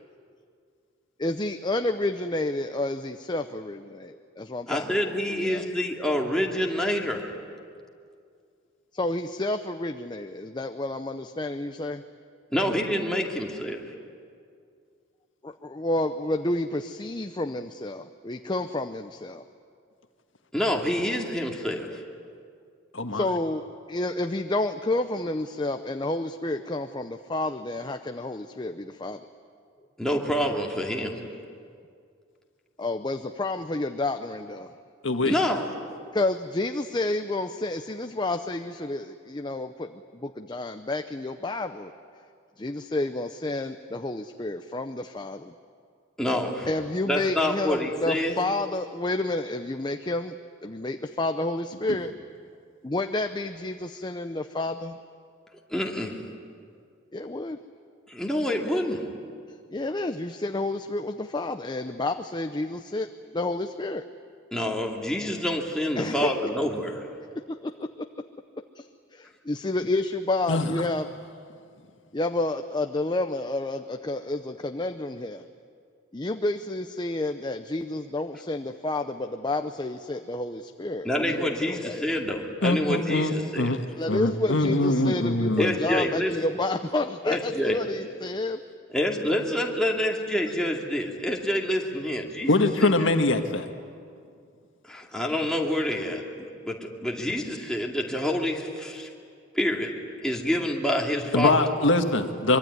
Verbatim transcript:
Is he unoriginated or is he self-originated? That's what I'm talking about. I said he is the originator. So he's self-originated. Is that what I'm understanding you say? No, he didn't make himself. Well, what do he proceed from himself? Do he come from himself? No, he is himself. Oh my. So if, if he don't come from himself and the Holy Spirit come from the Father, then how can the Holy Spirit be the Father? No problem for him. Oh, but it's a problem for your doctrine, though. No. Because Jesus said he will send. See, this is why I say you should, you know, put the book of John back in your Bible. Jesus said he's going to send the Holy Spirit from the Father. No. If you that's make not him what he the said. Father, wait a minute. If you make him, if you make the Father the Holy Spirit, wouldn't that be Jesus sending the Father? Mm-mm. Yeah, it would. No, it wouldn't. Yeah, it is. You said the Holy Spirit was the Father, and the Bible said Jesus sent the Holy Spirit. No, Jesus don't send the Father nowhere. You see the issue, Bob? You have you have a, a dilemma, or a, a, it's a conundrum here. You basically saying that Jesus don't send the Father, but the Bible says he sent the Holy Spirit. That ain't what Jesus said, though. That ain't what Jesus said. That is what Jesus said. If you put John back in your Bible, that's what he said. Yes, let's let, let S J judge this. S J, listen here. Jesus Where does Trinimaniacs at? I don't know where they at, but but Jesus said that the Holy Spirit is given by his Father. Listen, the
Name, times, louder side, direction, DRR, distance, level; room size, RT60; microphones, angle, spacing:
voice 1, 1.2-5.0 5.3-5.6 8.9-12.0 15.4-19.4 23.1-29.3 32.8-34.7 36.1-41.9 42.6-45.5 46.7-50.4 50.6-52.1 52.8-55.0 57.1-57.6 59.7-64.1 66.0-66.3 67.5-68.1 68.8-71.1 72.1-75.5 76.1-82.1 84.0-88.6, left 2 dB, 20° left, 7 dB, 0.7 m, -30 dB
voice 2, 4.7-7.3 12.5-13.8 20.5-22.0 30.0-31.1 35.2-35.7 46.2-46.7 47.0-48.4 55.7-56.1 58.1-59.0 64.5-67.0 81.0-83.7 85.6-86.3 87.3-87.8 88.9-92.5 92.8-93.1 94.9-99.1 99.5-99.9 100.2-101.7, left 1 dB, 5° left, -1 dB, 2.4 m, -27 dB
voice 3, 22.9-23.2 35.0-35.3 70.5-70.6 82.6-85.8 92.5-93.7 101.3-102.6, left 2 dB, 70° left, 6 dB, 1.6 m, -23 dB
24.5 x 23.5 x 9.7 m, 2.3 s
head